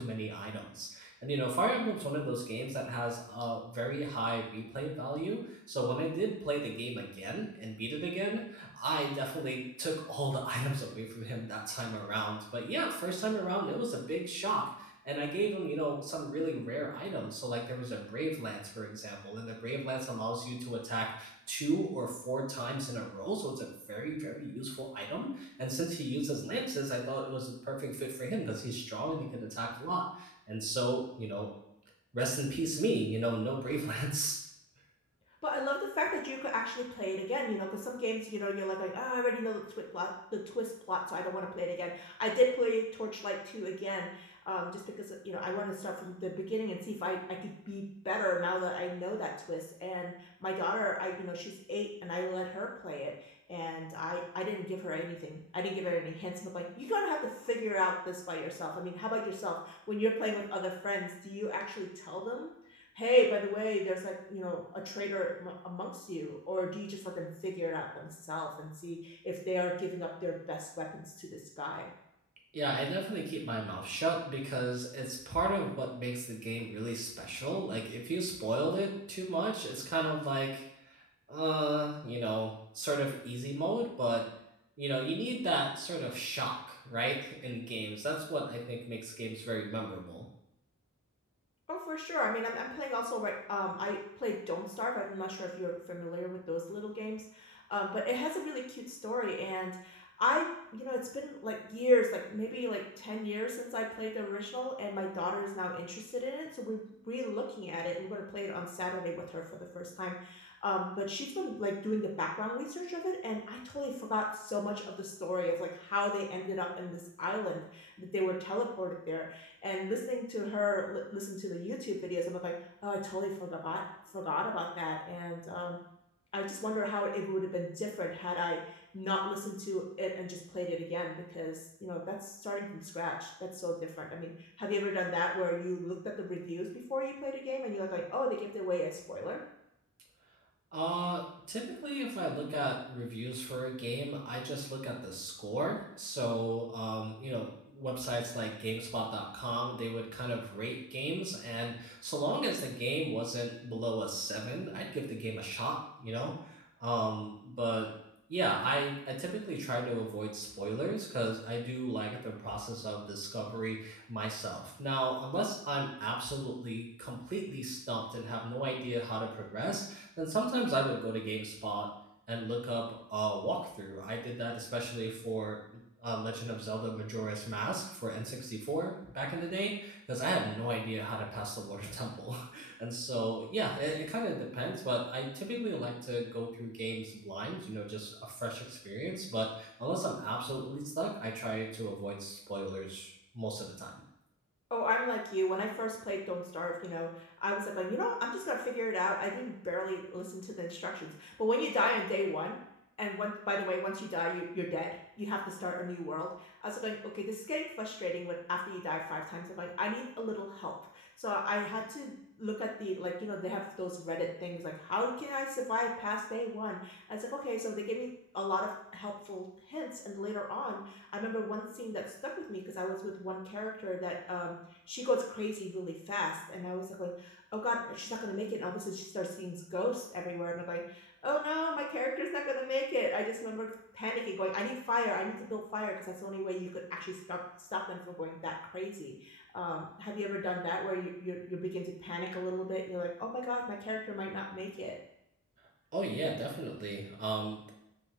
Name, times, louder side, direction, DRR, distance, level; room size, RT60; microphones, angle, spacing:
voice 1, 0.0-31.5 32.1-34.4 72.5-81.0 81.3-84.3 84.8-90.3 140.7-157.9 158.3-171.9 172.3-175.6 176.0-193.9 245.9-247.7, right 2 dB, 40° right, 0 dB, 0.6 m, -35 dB
voice 2, 35.4-39.6 39.9-71.9 91.7-100.5 100.7-109.4 109.7-122.5 122.8-123.8 124.1-125.8 126.3-139.4 194.7-202.6 203.0-204.9 205.2-224.5 224.9-235.9 236.2-245.0, left 1 dB, 25° left, 2 dB, 0.4 m, -35 dB
3.3 x 2.6 x 2.9 m, 0.76 s
head